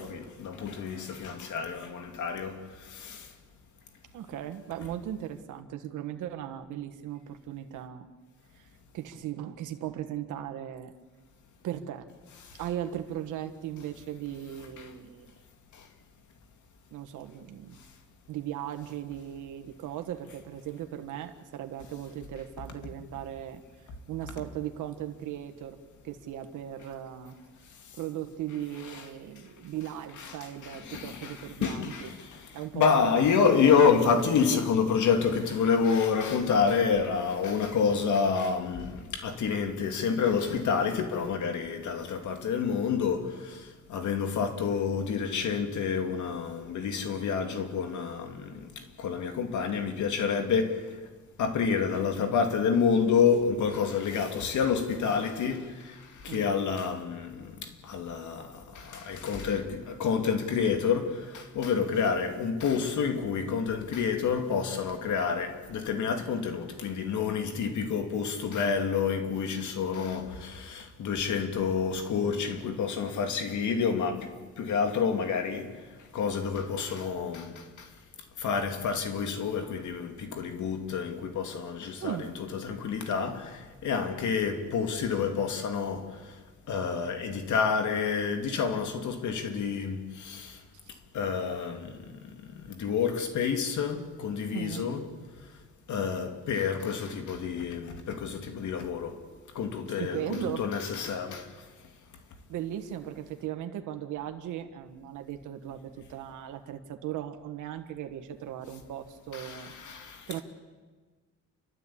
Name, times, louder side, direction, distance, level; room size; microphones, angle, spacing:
voice 1, 0.0-3.3 14.8-14.9 28.8-29.1 30.2-50.9 51.4-75.7 76.1-77.9 78.4-86.1 86.7-90.6 91.1-92.0 92.6-95.1 95.9-99.2 99.5-101.5 109.3-110.4, left 6 dB, 75° left, 2.5 m, -28 dB
voice 2, 4.1-8.1 8.5-8.7 8.9-10.9 11.6-12.1 12.6-15.3 16.9-17.8 18.3-23.6 24.1-25.8 26.0-27.4 28.0-32.1 32.5-33.2 56.3-56.6 82.0-82.3 94.5-94.9 100.0-100.7 102.5-109.7 110.0-110.4, right 11 dB, 85° right, 1.5 m, -37 dB
29.0 x 12.5 x 8.6 m
cardioid pair, 90°, 30 cm